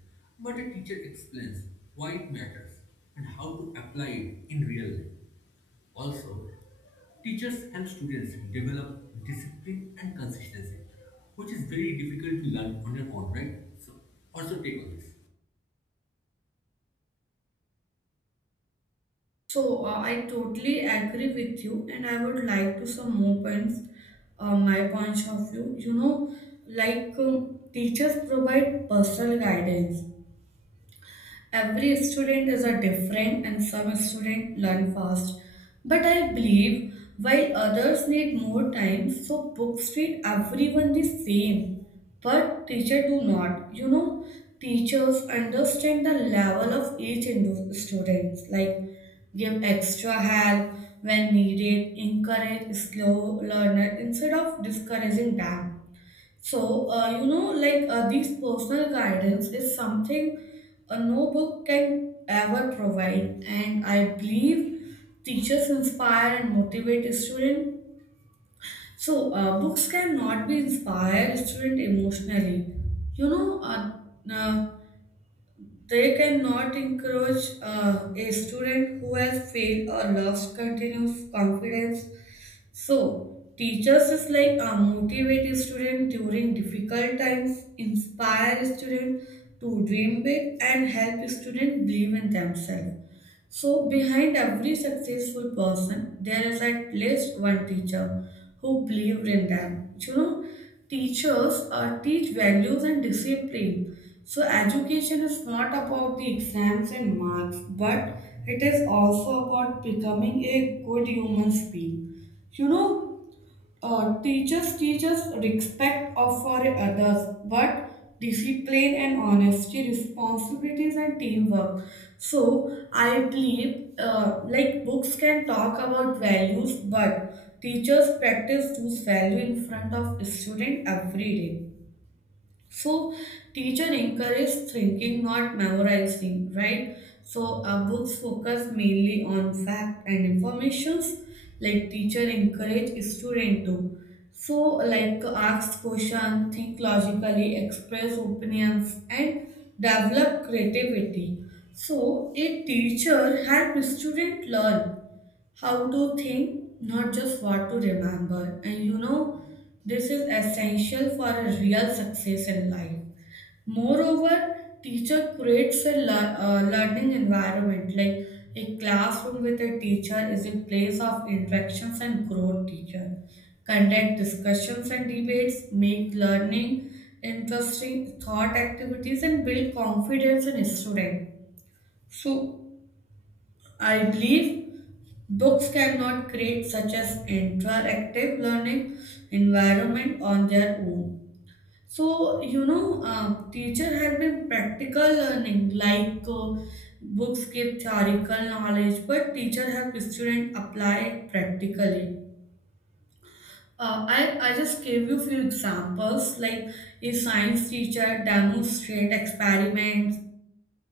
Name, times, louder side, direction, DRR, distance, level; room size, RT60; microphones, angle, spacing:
voice 1, 0.4-1.6 2.0-2.7 3.2-5.1 5.9-11.1 11.4-13.5 13.8-14.0 14.3-15.0, left 2 dB, 90° left, 3 dB, 0.5 m, -35 dB
voice 2, 19.5-24.1 24.4-26.3 26.7-27.4 27.7-30.0 31.0-36.8 37.2-41.6 42.2-48.8 49.3-50.7 51.0-55.7 56.4-60.3 60.9-61.9 62.3-64.7 65.3-67.7 68.6-72.9 73.2-73.9 74.2-74.7 75.6-83.2 83.6-89.4 89.6-92.9 93.5-98.2 98.6-103.8 104.3-112.0 112.5-113.1 113.8-117.8 118.2-127.2 127.6-131.6 132.7-143.8 144.4-149.4 149.8-151.3 151.8-154.9 155.6-156.5 156.8-159.5 159.8-163.0 163.3-168.2 168.5-173.1 173.7-181.2 182.1-182.5 183.8-184.6 185.3-191.2 191.9-202.1 203.4-210.2, right 2 dB, 40° right, 4 dB, 0.5 m, -25 dB
3.9 x 2.6 x 2.5 m, 0.76 s
head